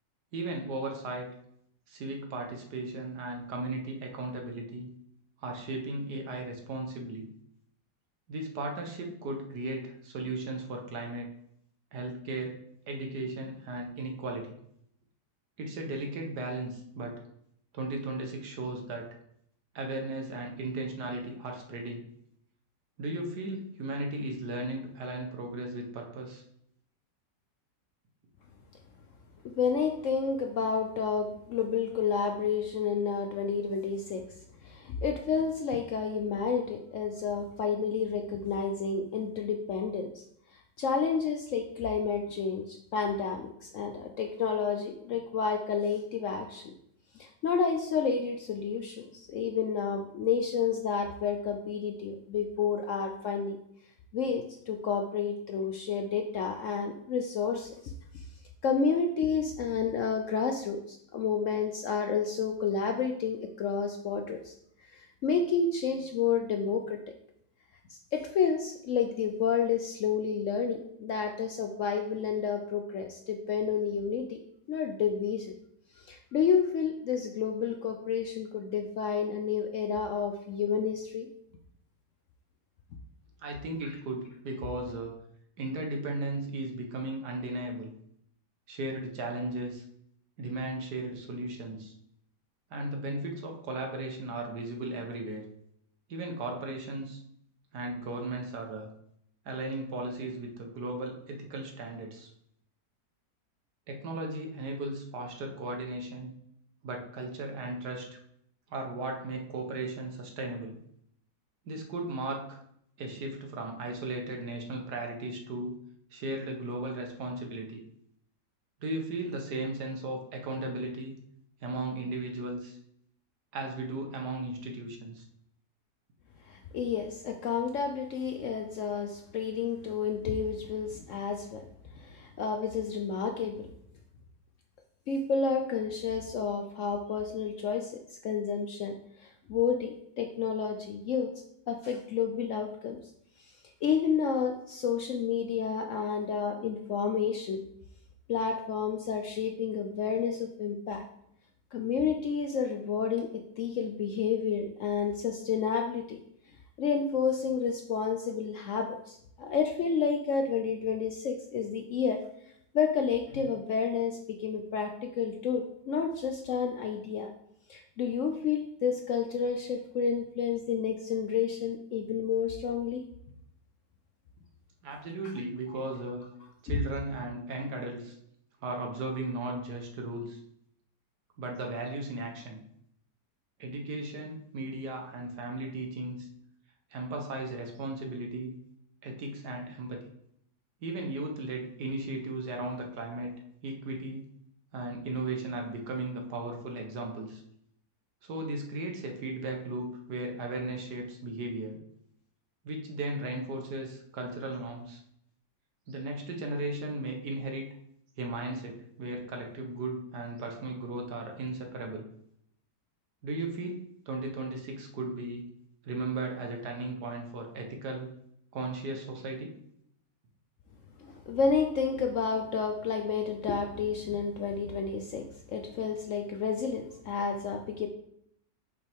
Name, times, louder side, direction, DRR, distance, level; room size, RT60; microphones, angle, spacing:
voice 1, 0.3-1.3 1.9-4.9 5.4-7.3 8.3-11.3 11.9-12.6 12.9-14.5 15.6-17.2 17.7-19.1 19.7-22.0 23.0-26.4 83.4-85.2 85.6-87.9 88.7-89.8 90.4-91.9 92.7-95.4 96.1-97.2 97.7-98.9 99.4-102.3 103.9-106.3 106.8-108.2 108.7-110.8 111.6-112.6 113.0-115.8 116.1-117.8 118.8-121.2 121.6-122.8 123.5-125.2 174.8-176.2 176.6-178.2 178.6-180.4 181.4-182.6 183.6-186.3 186.9-188.5 189.0-190.0 190.8-193.3 193.6-194.2 194.7-197.4 198.2-201.8 202.6-205.0 205.9-207.7 208.2-212.0 213.2-215.5 215.8-218.1 218.5-219.5, right 2 dB, 75° right, 2 dB, 1.7 m, -36 dB
voice 2, 29.4-34.3 34.6-40.2 40.8-46.7 47.2-53.6 54.1-57.9 58.6-64.5 64.9-67.0 67.9-74.4 74.7-75.5 76.0-81.3 126.5-131.7 131.9-133.7 135.1-141.3 141.7-143.0 143.8-147.6 148.3-151.0 151.7-156.2 156.8-162.2 162.7-167.3 167.7-173.0 221.0-227.9, left 6 dB, 65° left, 4 dB, 0.8 m, -30 dB
6.9 x 5.4 x 3.5 m, 0.71 s
omnidirectional pair, 1.8 m